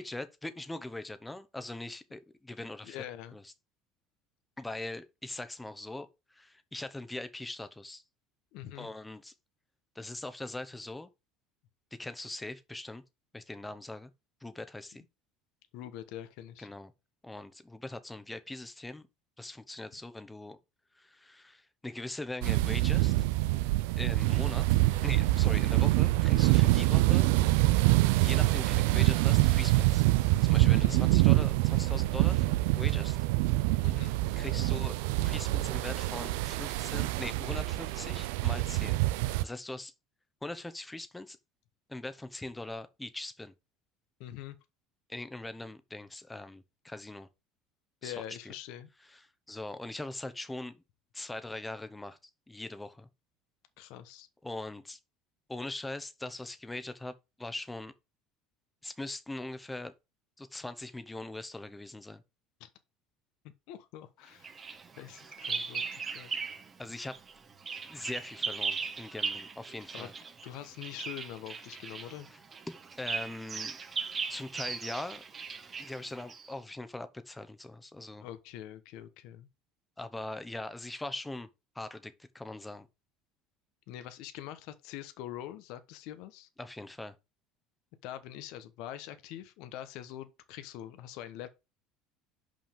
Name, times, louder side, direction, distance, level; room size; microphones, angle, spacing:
voice 1, 0.0-3.0 3.3-3.5 4.6-8.0 8.8-9.3 9.9-11.1 11.9-13.0 13.3-14.1 14.4-15.0 16.6-16.9 17.2-19.1 19.4-20.6 20.9-23.3 24.0-27.3 28.1-30.1 30.4-32.5 32.8-33.2 34.4-39.9 40.4-41.4 41.9-43.5 45.1-47.3 48.0-48.5 49.0-50.8 51.1-52.2 52.5-53.1 54.4-55.0 55.5-57.9 58.8-59.9 60.4-62.2 66.8-67.2 67.8-70.1 72.3-72.4 72.7-73.8 74.3-75.2 75.8-78.3 80.0-81.5 81.7-82.9 86.6-87.2, left 2 dB, 10° left, 1.0 m, -41 dB
voice 2, 2.8-3.4 8.5-8.9 15.7-16.7 30.7-31.0 33.8-34.1 44.2-44.6 48.0-48.9 53.8-54.3 62.6-62.7 63.7-64.6 65.0-66.3 69.9-70.1 70.4-72.3 78.2-79.5 83.9-86.5 88.0-91.5, left 12 dB, 70° left, 1.0 m, -44 dB
sound 1, 22.4-39.4, right 18 dB, 85° right, 0.4 m, -25 dB
Bird vocalization bird call bird song, 64.4-66.7 67.0-76.5, right 5 dB, 30° right, 1.2 m, -38 dB
5.5 x 5.4 x 5.2 m
supercardioid pair, 110°, 0 cm